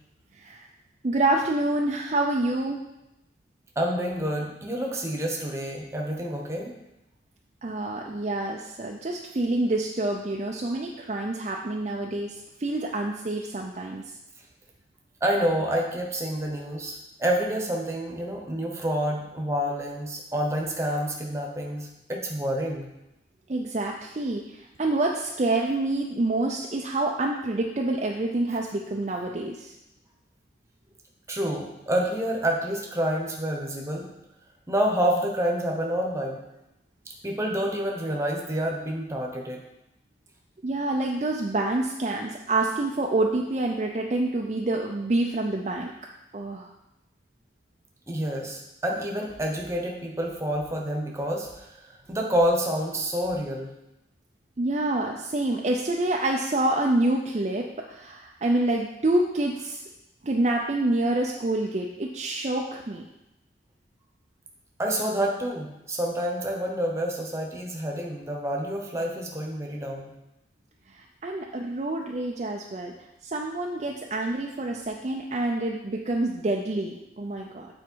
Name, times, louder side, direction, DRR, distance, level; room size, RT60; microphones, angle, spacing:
voice 1, 0.3-0.7 1.0-2.8 7.6-14.0 23.5-29.8 40.6-45.9 46.3-46.7 54.6-59.8 60.2-63.0 70.9-72.9 73.2-77.7, right 2 dB, 35° right, 0 dB, 0.5 m, -27 dB
voice 2, 3.8-6.7 15.2-22.9 31.3-34.1 34.7-36.4 37.2-39.6 48.1-53.7 64.8-70.1, equal, 15° right, 0 dB, 1.0 m, -28 dB
8.4 x 4.4 x 4.6 m, 0.91 s
head